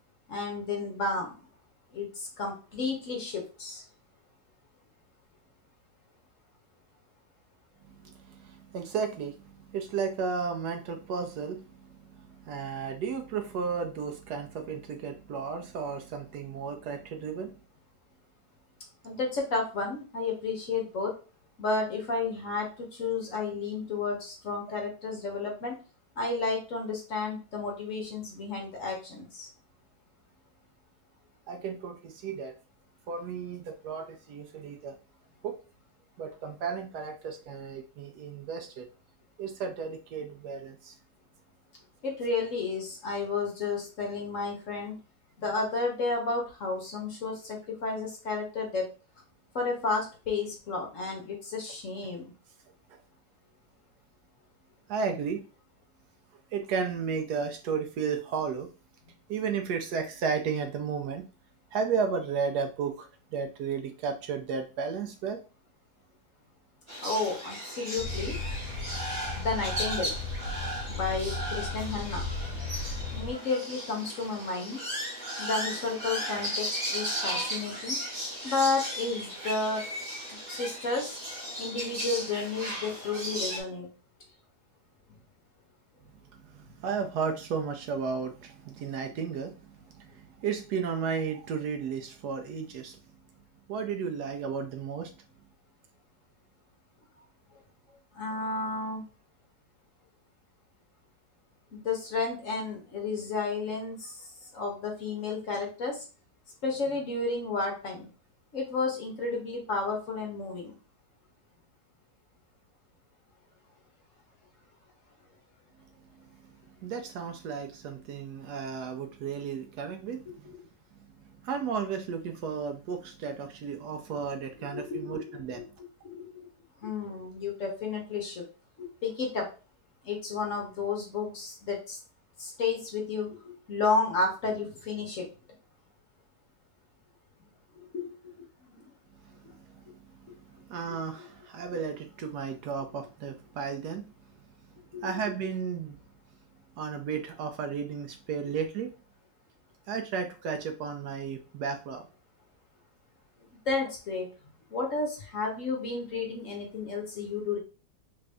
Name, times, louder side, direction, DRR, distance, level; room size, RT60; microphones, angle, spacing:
voice 1, 0.3-1.4 1.9-3.8 19.0-21.1 21.6-25.8 26.2-29.5 42.0-45.0 45.4-48.9 49.5-52.3 67.0-68.4 69.4-70.2 70.9-72.3 73.1-74.8 75.4-78.0 78.4-79.9 80.5-81.2 81.6-83.9 98.2-99.0 101.7-104.2 104.5-106.0 106.6-108.1 108.5-110.7 120.3-120.6 124.7-125.4 126.0-126.3 126.8-128.4 128.8-129.5 130.0-132.0 132.4-135.3 137.8-138.1 138.8-138.9 140.9-141.0 144.9-145.2 153.7-154.3 154.7-157.6, left 4 dB, 55° left, 1 dB, 1.0 m, -32 dB
voice 2, 7.8-17.5 31.5-32.6 33.1-35.0 35.4-35.6 36.2-38.9 39.4-40.9 52.9-53.0 54.9-55.4 56.5-58.7 59.3-61.2 61.7-65.4 86.4-93.0 93.7-95.1 116.8-120.5 121.4-125.6 139.7-139.8 140.6-144.1 145.0-146.0 146.8-148.9 149.9-152.1, right 6 dB, 75° right, 5 dB, 1.0 m, -34 dB
sound 1, 66.9-83.6, equal, 25° right, 1.0 m, -36 dB
sound 2, 68.0-73.3, left 3 dB, 85° left, 1.3 m, -36 dB
3.3 x 2.6 x 3.3 m, 0.34 s
omnidirectional pair, 1.9 m